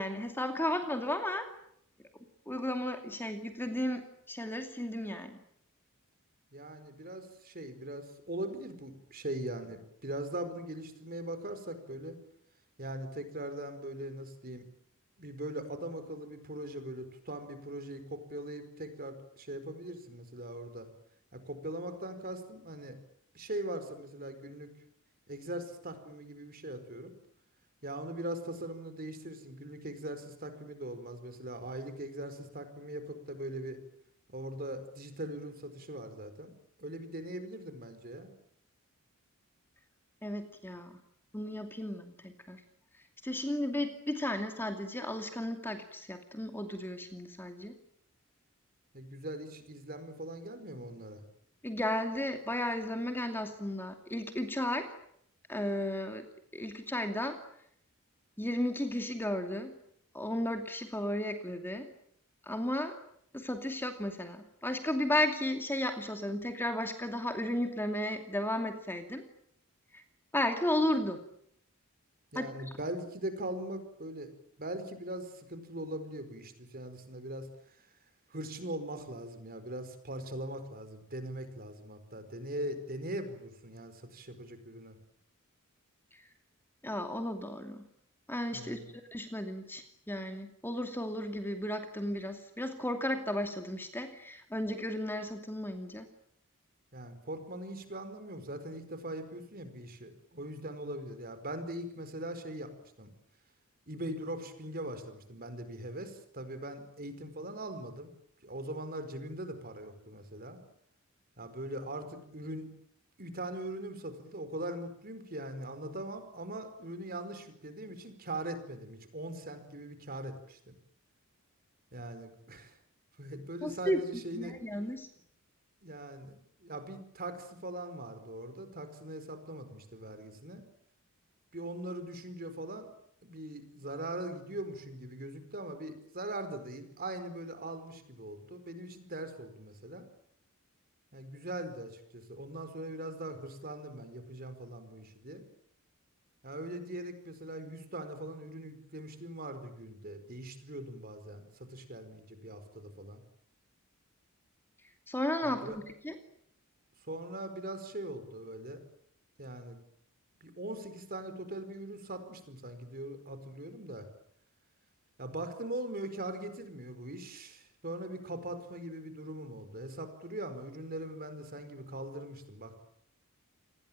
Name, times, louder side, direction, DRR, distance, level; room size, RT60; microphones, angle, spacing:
voice 1, 0.0-1.5 2.5-5.4 40.2-41.0 41.3-42.6 43.2-47.8 51.6-54.9 55.5-56.2 56.5-57.4 58.4-59.7 60.1-61.9 62.5-63.0 63.3-69.2 69.9-70.0 70.3-71.2 72.3-72.5 86.1-86.2 86.8-87.9 88.3-96.0 123.6-124.0 124.3-125.1 155.1-156.2, left 1 dB, 10° left, 6 dB, 2.5 m, -34 dB
voice 2, 6.5-12.2 12.8-14.7 15.2-20.9 21.3-23.0 23.3-24.7 25.3-27.1 27.8-33.8 34.3-36.5 36.8-38.3 48.9-51.2 72.3-74.3 74.6-77.5 78.3-85.0 88.5-88.9 96.9-102.7 103.0-103.1 103.9-108.1 108.4-110.6 111.4-112.7 113.2-120.7 121.9-122.8 123.2-124.6 125.8-130.6 131.5-132.9 133.2-140.1 141.1-145.4 146.4-153.2 155.4-155.8 157.1-158.8 159.4-159.8 160.4-164.1 165.2-172.8, right 1 dB, 45° right, 10 dB, 4.7 m, -41 dB
29.0 x 20.5 x 8.9 m, 0.71 s
head